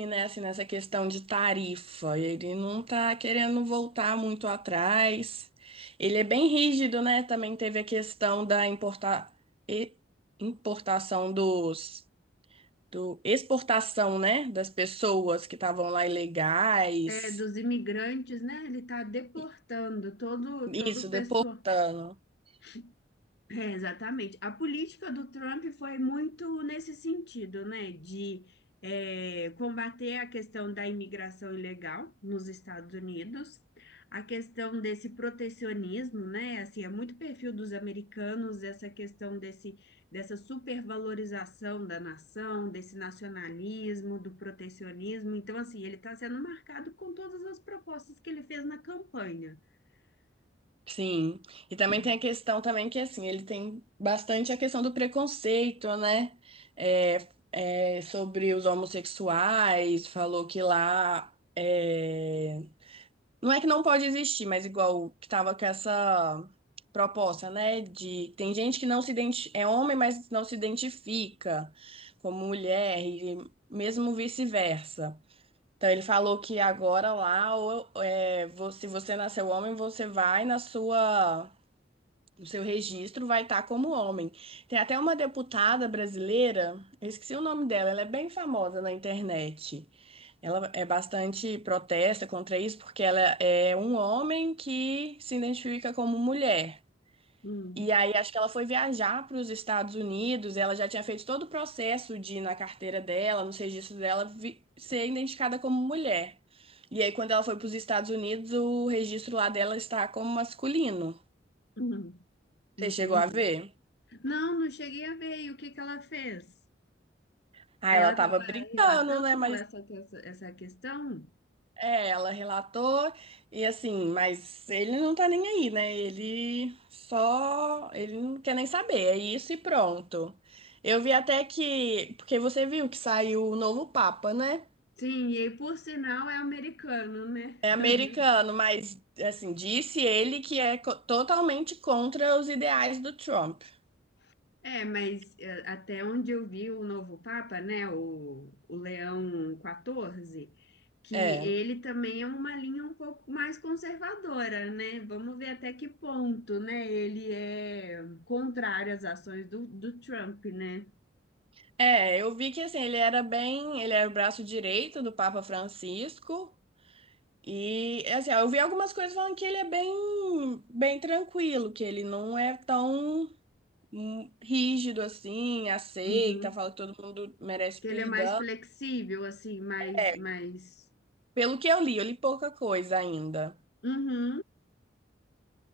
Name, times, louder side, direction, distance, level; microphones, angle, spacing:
voice 1, 0.0-9.3 9.7-9.9 10.4-12.0 12.9-17.2 20.7-22.1 50.9-61.3 61.6-63.0 63.4-66.5 66.9-75.2 75.8-81.5 82.4-96.8 97.8-106.3 106.9-111.2 112.8-113.7 117.8-119.6 121.8-126.8 127.1-134.6 137.6-143.7 151.1-151.5 161.8-166.5 167.5-173.3 173.9-178.4 179.8-180.2 181.4-183.5, right 3 dB, 30° right, 3.5 m, -29 dB
voice 2, 17.1-21.6 22.6-22.9 23.5-28.5 28.8-39.8 40.1-49.6 52.0-52.1 97.4-97.9 111.8-112.2 112.8-113.4 114.1-116.5 117.9-121.3 135.0-138.2 144.6-150.5 151.0-160.9 176.0-176.5 177.8-180.7 183.8-184.4, left 2 dB, 65° left, 5.2 m, -36 dB
head